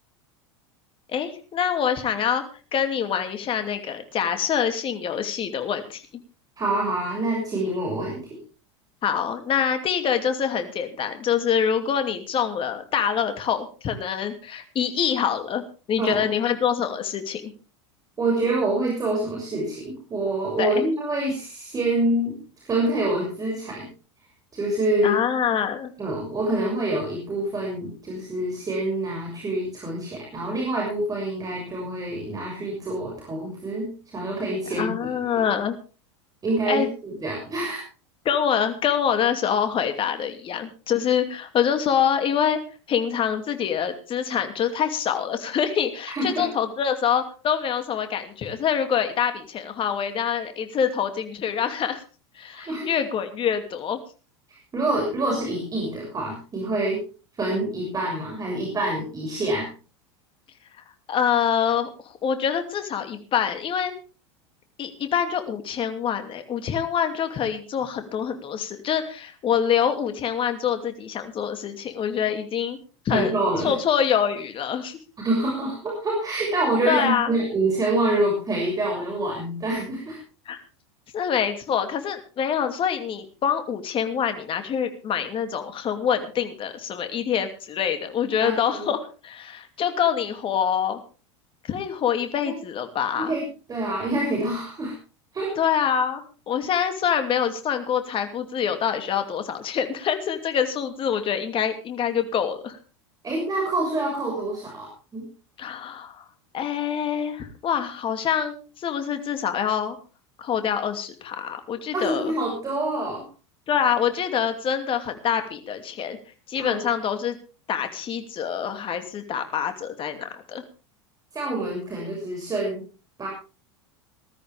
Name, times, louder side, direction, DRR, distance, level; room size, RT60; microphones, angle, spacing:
voice 1, 1.1-2.4 2.7-6.0 9.0-15.6 15.9-17.5 20.6-20.8 25.0-25.9 34.8-35.8 36.6-36.9 38.2-42.6 42.9-52.0 52.3-54.0 60.7-63.9 64.8-72.8 73.0-75.0 76.8-77.4 80.5-80.6 81.1-91.0 91.6-93.4 95.6-102.8 105.6-106.3 106.5-110.0 110.4-112.3 113.7-116.2 116.5-117.4 117.7-120.6, left 8 dB, 35° left, 7 dB, 2.7 m, -25 dB
voice 2, 6.6-8.4 16.0-16.2 18.2-22.4 22.6-23.9 24.5-25.2 26.0-34.9 36.4-37.8 46.1-46.5 52.5-52.9 54.7-57.0 57.4-59.7 73.1-73.7 75.2-80.2 88.4-88.9 92.5-92.6 93.1-93.4 93.7-94.9 95.3-95.5 103.2-105.3 111.9-113.2 116.5-116.8 121.3-122.8 123.2-123.3, right 2 dB, 25° right, -1 dB, 6.8 m, -26 dB
20.0 x 13.5 x 3.5 m, 0.35 s
hypercardioid pair, 100°, 15 cm